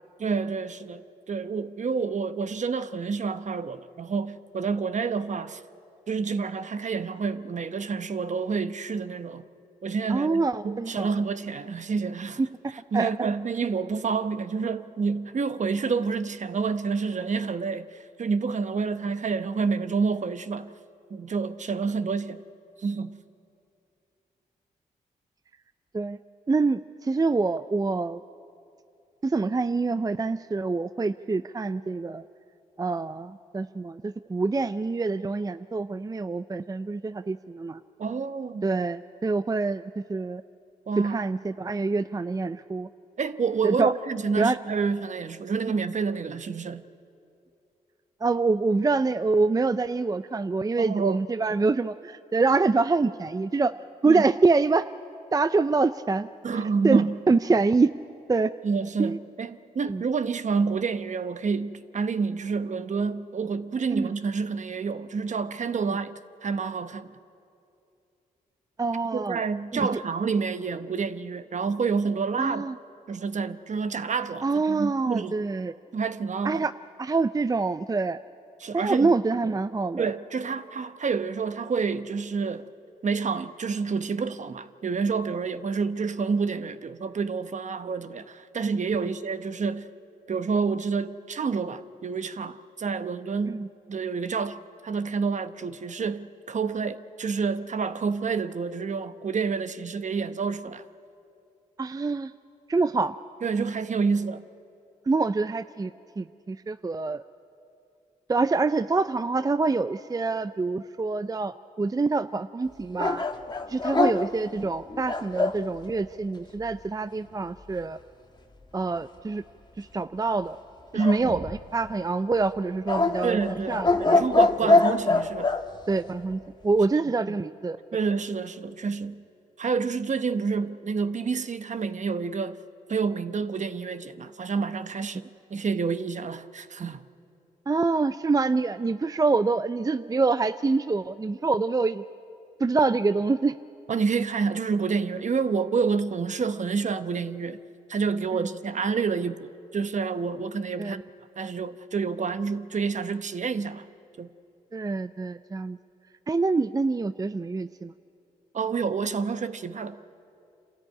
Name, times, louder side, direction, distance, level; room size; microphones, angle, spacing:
voice 1, 0.2-1.0 1.3-5.6 6.1-9.5 9.8-12.4 12.7-20.7 21.1-22.4 22.8-23.1 38.0-38.7 40.9-41.2 43.2-46.8 50.8-51.2 54.0-54.2 56.4-57.1 58.6-67.1 69.1-72.6 73.1-75.4 75.9-76.7 78.6-79.2 80.0-82.7 83.0-89.9 90.3-93.6 93.9-94.6 94.8-100.8 103.4-104.4 120.9-121.4 123.2-125.5 127.3-127.4 127.9-129.1 129.6-132.6 132.9-137.0 143.9-147.6 147.9-151.0 151.4-153.9 154.2-154.3 158.5-160.0, right 5 dB, 50° right, 1.0 m, -28 dB
voice 2, 10.1-11.1 12.9-13.1 25.9-26.2 26.5-28.2 29.2-32.2 32.8-37.8 38.6-39.8 40.1-40.4 41.0-42.9 43.6-43.9 44.4-44.6 45.7-45.8 48.2-53.7 54.0-54.8 55.3-56.3 56.8-57.0 57.3-57.9 58.3-58.5 59.0-59.2 59.9-60.0 63.9-64.1 68.8-69.4 69.7-69.9 72.4-72.8 74.4-75.7 76.4-76.7 77.0-78.2 78.7-80.1 93.5-93.7 101.8-102.3 102.7-103.1 105.1-105.9 106.2-107.2 108.3-113.2 113.7-118.0 118.7-119.4 119.8-120.6 120.9-124.2 124.6-124.7 125.9-127.8 137.7-142.0 142.6-143.5 148.3-148.5 150.8-151.0 154.7-155.8 156.3-157.9, right 3 dB, 25° right, 0.5 m, -25 dB
sound 1, 113.0-115.6 121.0-121.9 122.9-125.6, left 3 dB, 30° left, 1.5 m, -23 dB
27.0 x 13.5 x 9.7 m
supercardioid pair, 55°, 16 cm